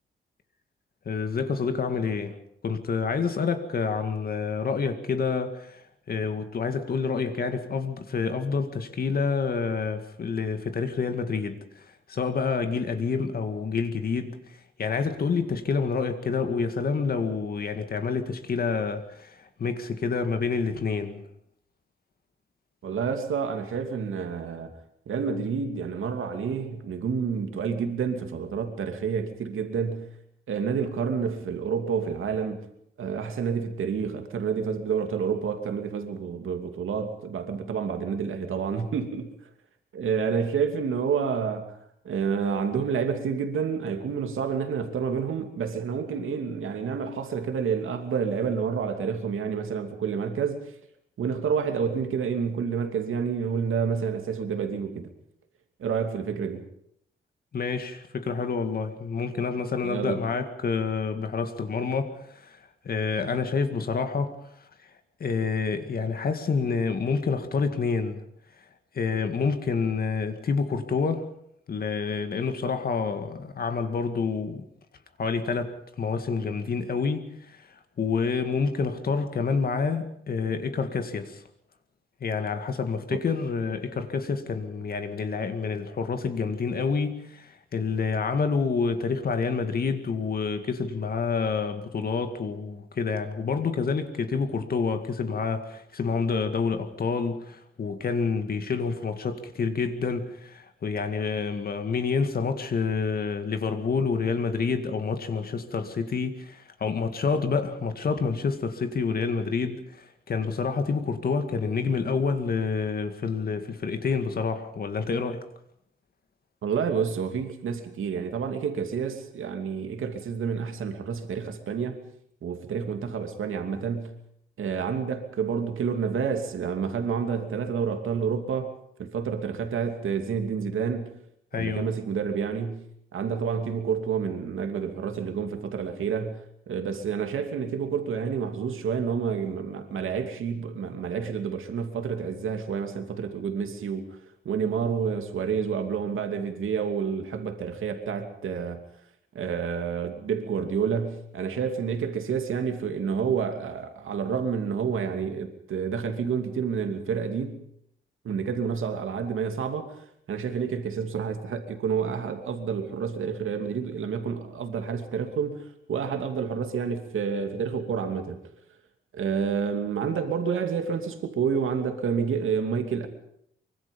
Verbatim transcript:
ازيك يا صديقي؟ عامل ايه؟ كنت عايز اسالك عن رايك كده. آه، وعايزك تقول لي رايك يعني في افضل في افضل تشكيله آه، في في تاريخ ريال مدريد، سواء بقى جيل قديم او جيل جديد. يعني عايزك تقول لي التشكيله من رايك كده، ويا سلام لو يعني تعمل لي تشكيله ميكس كده ما بين الاتنين. والله يا اسطى، انا شايف ان آه، ريال مدريد يعني مر عليه نجوم تقال جدا في فترات تاريخيه كتير جدا. آه، نادي القرن في اوروبا وفي العالم. آه، احسن نادي في التاريخ، اكتر نادي فاز بدوري ابطال اوروبا، اكتر نادي فاز بب- ببطولات بعد طبعا بعد النادي الاهلي طبعا. آه، انا شايف ان هو آه، عندهم لعيبه كتير جدا، هيكون من الصعب ان احنا نختار ما بينهم، بس احنا ممكن ايه يعني نعمل حصر كده للافضل اللعيبه اللي مروا على تاريخهم، يعني مثلا في كل مركز، ونختار واحد او اتنين كده ايه من كل مركز، يعني نقول ده مثلا اساسي وده بديل وكده. ايه رايك في الفكره دي؟ ماشي، فكره حلوه والله. ممكن أنا مثلا يلا ابدا بينا. معاك آه، بحراسه المرمى. آه، انا شايف بصراحه، آه، يعني حاسس ان ممكن اختار اتنين. آه، ممكن آه، تيبو كورتوا، ل- لانه بصراحة عمل برضو حوالي ثلاث مواسم جامدين قوي. وممكن اختار كمان معاه آه، ايكار كاسياس. يعني على حسب ما افتكر، آه، ايكار كاسياس كان يعني من الع- من الحراس الجامدين قوي اللي عملوا تاريخ مع ريال مدريد وكسب معاه بطولات وكده يعني. وبرضه كذلك تيبو كورتوا كسب معاه كسب معاهم د- دوري أبطال، وكان بيشيلهم في ماتشات كتير جدا. يعني مين ينسى ماتش ليفربول وريال مدريد، او ماتش مانشستر سيتي، او ماتشات بقى ماتشات مانشستر سيتي وريال مدريد. كان بصراحة تيبو كورتوا كان النجم الأول آه، في ال- في الفرقتين بصراحة. ولا أنت إيه رأيك؟ والله بص، هو في ناس كتير، يعني طبعا ايكر كاسياس، يعني ايكر كاسياس ده من احسن الحراس في تاريخ اسبانيا وفي تاريخ منتخب اسبانيا عامه. آه، عندك برضو كيلور نافاس لما خد معاهم ده ثلاثه دوري ابطال اوروبا في الفتره التاريخيه بتاعت زين الدين زيدان لما كان أيوه. ماسك مدرب يعني. عندك طبعا تيبو كورتوا من اجمد الحراس اللي جم في الفتره الاخيره. آه، بس انا شايف ان تيبو كورتوا يعني محظوظ شويه ان هو ما ما- ما لعبش ما ما لعبش ضد برشلونه في فتره عزها شويه، مثلا فتره وجود ميسي و- ونيمار وسواريز، وقبلهم بقى دافيد فيا والحقبه التاريخيه بتاعت آه، آه، بيب جوارديولا. انا شايف ان ايكر كاسياس يعني في ان هو آه، على الرغم من ان هو يعني ات- دخل فيه جون كتير من الفرقه دي، وان كانت المنافسه على قد ما هي صعبه، انا شايف ان ايكر كاسياس بصراحه يستحق يكون هو احد افضل الحراس في تاريخ ريال مدريد، ان لم يكن افضل حارس في تاريخهم، واحد افضل الحراس يعني في في تاريخ الكوره عامه. آم، عندك برضو لاعب زي فرانسيسكو بوي، وعندك ميجي- آه، مايكل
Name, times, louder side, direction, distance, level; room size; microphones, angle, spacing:
voice 1, 1.1-2.4 2.6-5.8 6.1-21.2 57.5-64.4 65.2-68.2 68.9-71.3 71.7-74.7 75.2-77.7 78.0-81.4 82.2-115.4 131.5-131.9, left 5 dB, 50° left, 2.1 m, -28 dB
voice 2, 22.8-24.7 25.1-30.1 30.5-32.7 33.0-39.3 39.9-41.6 42.0-50.7 51.2-55.1 55.8-56.6 59.8-60.2 83.1-83.2 116.6-122.0 122.4-124.1 124.6-128.7 129.0-131.1 131.5-132.9 133.1-144.2 144.4-148.8 149.3-157.6 158.2-160.0 160.3-168.4 169.1-173.1, right 6 dB, 90° right, 2.7 m, -29 dB
24.5 x 24.5 x 5.4 m
wide cardioid pair, 170°, 20 cm